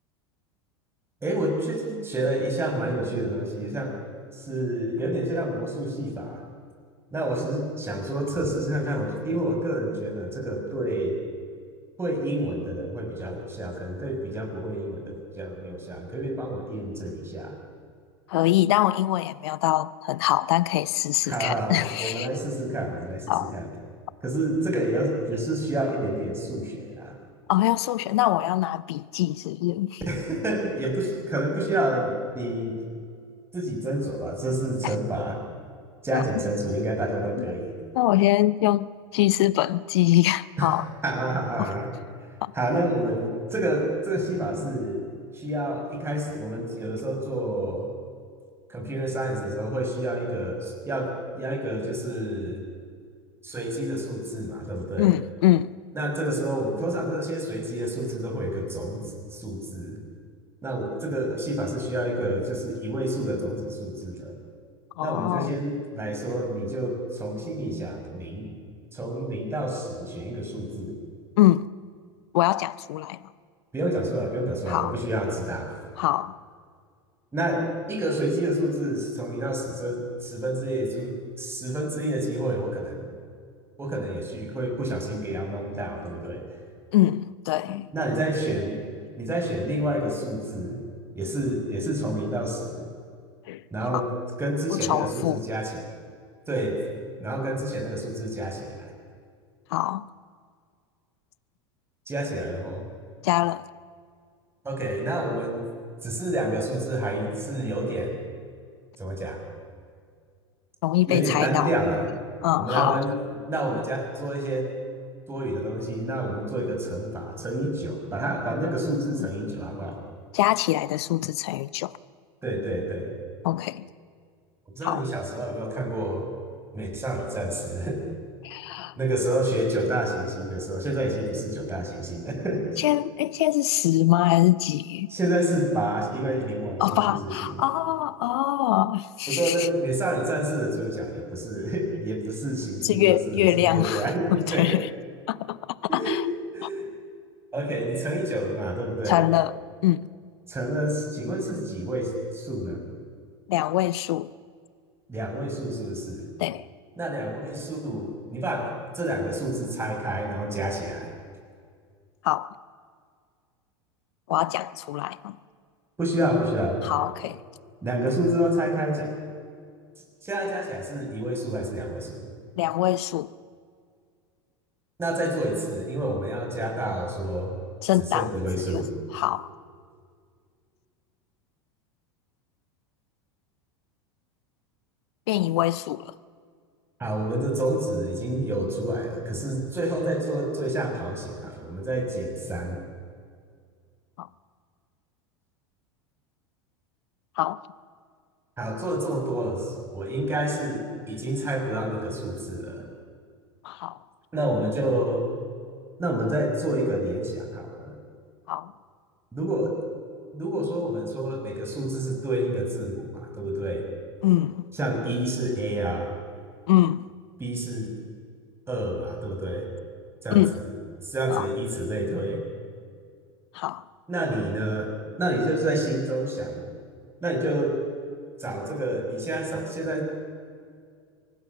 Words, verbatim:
诶，我最近学了一项蛮有趣的东西，像是有点像魔术戏法。那我是想说测试看看，我因为我个人觉得这个对会英文的人会比较有效，可能对比较不会英文的比较没有效。你可不可以帮我验证一下？可以，但我英文也没有到很好，但可以试试看。好好好，我们来试试看，我们来试试好，看。可是这个也要也是需要一点点数学啊，哦，要数学，那我要拿笔记是不是？也不需可能不需要你自己斟酌吧，这是乘法、加减乘除，应该大家都可以。那我先用记事本记一看。好，好好好好，那我们这个这个戏法是需要一开始我们有的时候做 computer science 的时候会需要一个要要一个就是随机的数字嘛，对不对？嗯嗯，那这个时候我通常这些随机的数字都会有一个种子数字，那我这个戏法是需要一个就是一位数的种子数字的。那我们就哦，先来说，你就从心里想零，从零到十选一个数字，嗯，我要讲出来嘛。不用讲出来，不用讲出来，我不需好，要知道。好，那一个随机的数字从零到十分十分之一的数十分之一的机会，我可能我可能也许会不小心给它弄到，对不对？嗯，对，那你再选你再选另外一个数字，也是也是从零到十，然后好，跟之不前那个数字重复。加起来，对，然后跟之前那个数字加起来，好，加起来了哦。加了。OK，那我们只是两个数字还是有点怎么讲，容易被有点猜到。单调了。我嗯，们要好，不那我们加做一些多余的东西，那我们做一个乘法，乘以九，把它把那个数字乘以九，好不好？加起来的数字乘以九。对对对，OK，我不知道你小好，时候有没有看过《美少女战士》？那个时候学九大行星的时候，现在已经不是九大行星了，现在哎，现在是十吗？还是几？现在是八，因为冥王哦，八。星不是哦星。哦，不过那个《美少女战士》的主角也不是也不是行是星，就月是月亮。是月亮。对对，OK，你乘以九嘛，对不对？成了。嗯，乘了，请问是几位数呢？两位数。两位数是不是？对，那两位数，你把这两个数字拆开，然后加起来，好，我要讲出来吗？不需要不需要，好，OK，两个数字都拆开讲，现在加起来是一位数还是两位数？两位数。那再做一次，因为我们要加到说只剩档剩一位数。字。好，变一位数了。好，我们的种子已经有出来了，可是最后再做做一下跑写啊，我们再减三。好，好，好，做了这么多了，我应该是已经猜不到那个数字了。好，那我们就，那我们再做一个联想好了。好，如果如果说我们说每个数字是对应的字母嘛，对不对？嗯像一是 A 啊嗯，B 是二嘛，对不对？这样嗯，子，这样子以好，此类推。好，那你呢？那你就在心中想，那你就找这个，你现在想现在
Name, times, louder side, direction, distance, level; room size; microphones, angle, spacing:
voice 1, 1.2-4.0 4.3-6.4 7.1-11.2 12.0-17.5 21.2-23.7 24.2-27.2 30.1-32.8 33.5-35.4 36.0-37.7 40.6-42.0 42.5-45.0 45.3-47.9 48.7-52.6 53.4-55.1 55.9-60.0 60.6-64.4 65.0-68.5 68.9-71.0 73.7-75.7 77.3-83.1 83.8-86.4 87.9-88.8 89.2-90.8 91.1-92.9 93.7-94.1 94.4-95.8 96.5-96.8 97.2-98.9 102.1-102.8 104.6-105.6 106.0-108.2 109.0-109.4 111.1-112.1 112.6-113.2 113.5-114.7 115.3-120.0 122.4-123.1 124.8-126.3 126.7-128.0 129.0-132.8 135.1-137.6 139.3-144.8 145.9-146.2 146.5-146.9 147.5-149.3 150.5-152.8 155.1-156.3 157.0-161.1 166.0-166.8 167.8-169.1 170.2-172.3 175.0-177.6 178.0-178.9 187.0-192.8 198.6-202.9 204.3-205.3 206.0-207.9 209.3-209.8 210.3-213.9 214.7-216.1 217.4-217.9 218.7-219.7 220.2-220.7 221.0-222.4 224.1-226.7 227.2-227.8 228.4-230.0, right 1 dB, 15° right, 5.7 m, -28 dB
voice 2, 18.3-22.3 23.3-23.5 27.5-30.0 34.8-35.0 36.1-36.3 37.4-37.5 38.0-40.8 41.6-41.7 42.4-42.5 55.0-55.7 65.0-65.5 71.4-71.7 72.3-73.2 74.7-75.0 76.0-76.4 86.9-87.9 93.5-93.6 93.9-94.0 94.7-95.4 99.7-100.0 103.2-103.6 110.8-111.7 112.4-113.0 120.3-121.9 123.4-123.9 124.8-125.1 128.4-128.9 132.8-135.1 136.8-139.7 142.8-144.0 144.3-144.9 145.3-146.2 146.6-146.7 149.1-149.5 149.8-150.1 153.5-154.3 156.4-156.6 162.2-162.5 164.3-165.4 166.8-167.4 172.6-173.3 177.8-178.3 178.7-178.8 179.1-179.5 185.3-186.1 194.2-194.3 197.4-197.6 203.6-204.0 208.5-208.7 214.2-214.6 216.7-217.1 220.3-220.5 221.3-221.5 223.5-223.8, left 16 dB, 65° left, 0.5 m, -23 dB
25.0 x 19.0 x 7.2 m
hypercardioid pair, 85°, 15 cm